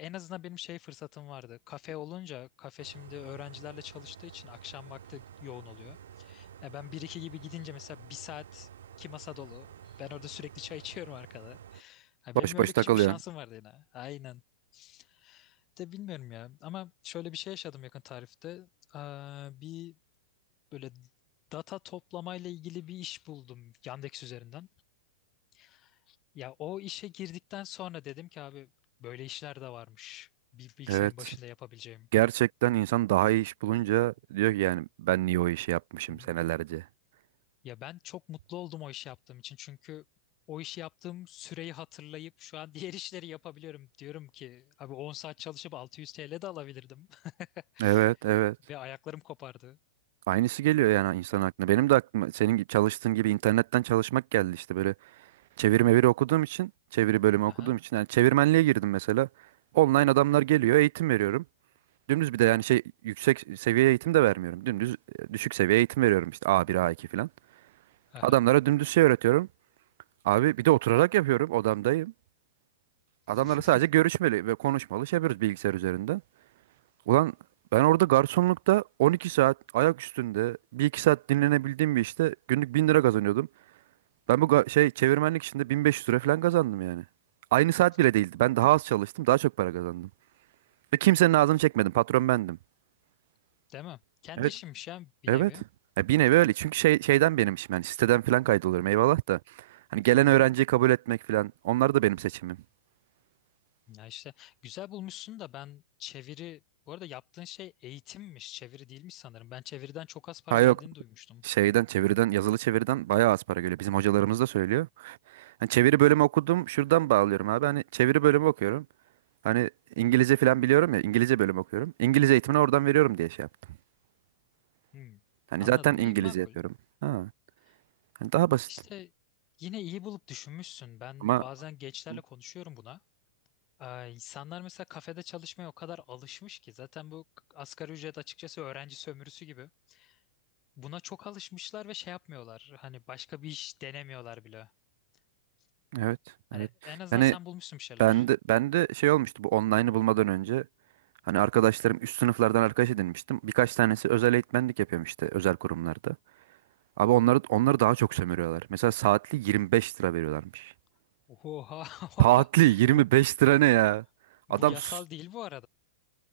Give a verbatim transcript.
En azından benim şey fırsatım vardı. Kafe olunca, kafe şimdi öğrencilerle çalıştığı için akşam vakti yoğun oluyor. E ben bir iki gibi gidince mesela bir saat ki masa dolu. Ben orada sürekli çay içiyorum arkada. Ha, benim Boş öyle boş küçük bir takılıyorsun. şansım vardı yine. Aynen. De bilmiyorum ya. Ama şöyle bir şey yaşadım yakın tarihte. Aa, bir böyle data toplamayla ilgili bir iş buldum Yandex üzerinden. Ya o işe girdikten sonra dedim ki abi böyle işler de varmış. Bir bilgisayarın Evet. başında yapabileceğim. Gerçekten insan daha iyi iş bulunca diyor ki yani ben niye o işi yapmışım senelerce. Ya ben çok mutlu oldum o işi yaptığım için. Çünkü o işi yaptığım süreyi hatırlayıp şu an diğer işleri yapabiliyorum. Diyorum ki abi on saat çalışıp altı yüz T L de alabilirdim. Evet, evet. Ve ayaklarım kopardı. Aynısı geliyor yani insanın aklına. Benim de aklıma senin gibi çalıştığın gibi internetten çalışmak geldi işte böyle çeviri meviri okuduğum için, çeviri bölümü okuduğum Aha. için yani çevirmenliğe girdim mesela. Online adamlar geliyor, eğitim veriyorum. Dümdüz bir de yani şey yüksek seviye eğitim de vermiyorum. Dümdüz e, düşük seviye eğitim veriyorum işte A bir, A iki falan. Aha. Adamlara dümdüz şey öğretiyorum. Abi bir de oturarak yapıyorum, odamdayım. Adamlarla sadece görüşmeli ve konuşmalı şey yapıyoruz bilgisayar üzerinden. Ulan ben orada garsonlukta on iki saat ayak üstünde bir iki saat dinlenebildiğim bir işte günlük bin lira kazanıyordum. Ben bu ga- şey çevirmenlik işinde bin beş yüz lira falan kazandım yani. Aynı saat bile değildi. Ben daha az çalıştım, daha çok para kazandım. Ve kimsenin ağzını çekmedim. Patron bendim. Değil mi? Kendi Evet, işimmiş ya bir evet. nevi. Ya bir nevi öyle. Çünkü şey, şeyden benim işim yani siteden falan kaydoluyorum eyvallah da. Hani gelen öğrenciyi kabul etmek falan onlar da benim seçimim. Ya işte güzel bulmuşsun da ben çeviri bu arada yaptığın şey eğitimmiş, çeviri değilmiş sanırım. Ben çeviriden çok az para Ha yok, geldiğini duymuştum. şeyden çeviriden yazılı çeviriden bayağı az para geliyor. Bizim hocalarımız da söylüyor. Hani çeviri bölümü okudum şuradan bağlıyorum abi. Hani çeviri bölümü okuyorum. Hani İngilizce falan biliyorum ya İngilizce bölüm okuyorum. İngilizce eğitimini oradan veriyorum diye şey yaptım. Hmm, Hani zaten anladım. İyi İngilizce makul. yapıyorum. Ha, hani daha basit. İşte yine iyi bulup düşünmüşsün. Ben Ama bazen gençlerle konuşuyorum buna. Aa, insanlar mesela kafede çalışmaya o kadar alışmış ki zaten bu asgari ücret açıkçası öğrenci sömürüsü gibi. Buna çok alışmışlar ve şey yapmıyorlar. Hani başka bir iş denemiyorlar bile. evet, Hani evet. en azından Yani sen bulmuşsun bir ben şeyler. de, ben de şey olmuştu bu online'ı bulmadan önce. Hani arkadaşlarım üst sınıflardan arkadaş edinmiştim. Birkaç tanesi özel eğitmenlik yapıyorum işte özel kurumlarda. Abi onları onları daha çok sömürüyorlar. Mesela saatli yirmi beş lira veriyorlarmış. Oha. Saatli yirmi beş lira ne ya? Bu Adam s- yasal değil bu arada.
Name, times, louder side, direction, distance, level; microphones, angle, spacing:
voice 1, 0.0-8.7 9.0-14.4 14.7-20.0 20.7-21.1 21.5-24.7 25.5-28.7 29.0-32.1 36.1-36.3 37.6-40.0 40.5-48.1 48.7-49.8 57.5-57.7 68.1-68.4 73.3-73.7 93.7-95.6 100.1-100.4 103.9-111.4 115.9-116.1 124.9-125.2 125.6-126.6 128.7-129.1 129.6-133.0 133.8-137.2 137.5-140.2 140.8-144.7 146.5-148.2 161.3-163.1 164.5-165.7, left 15 dB, 30° left, 2.5 m, -43 dB
sound 1, 2.8-11.8, right 9 dB, 85° right, 1.8 m, -50 dB
voice 2, 12.4-13.2 30.9-31.3 32.1-36.8 47.8-48.6 50.3-54.9 55.6-59.3 59.7-61.4 62.1-67.3 68.2-69.5 70.2-72.1 73.3-76.2 77.1-77.3 77.7-83.5 84.3-87.0 87.5-90.1 90.9-92.6 94.4-94.5 95.3-95.5 96.0-99.4 99.9-102.6 110.5-110.8 111.4-118.8 119.4-119.7 120.0-123.5 125.5-126.5 127.0-127.3 128.2-128.7 131.2-131.4 145.9-146.2 146.5-146.7 147.1-147.4 148.0-150.6 151.3-156.2 157.0-160.7 162.2-164.0 164.5-164.7, right 17 dB, 60° right, 0.4 m, -24 dB
hypercardioid pair, 140°, 0 cm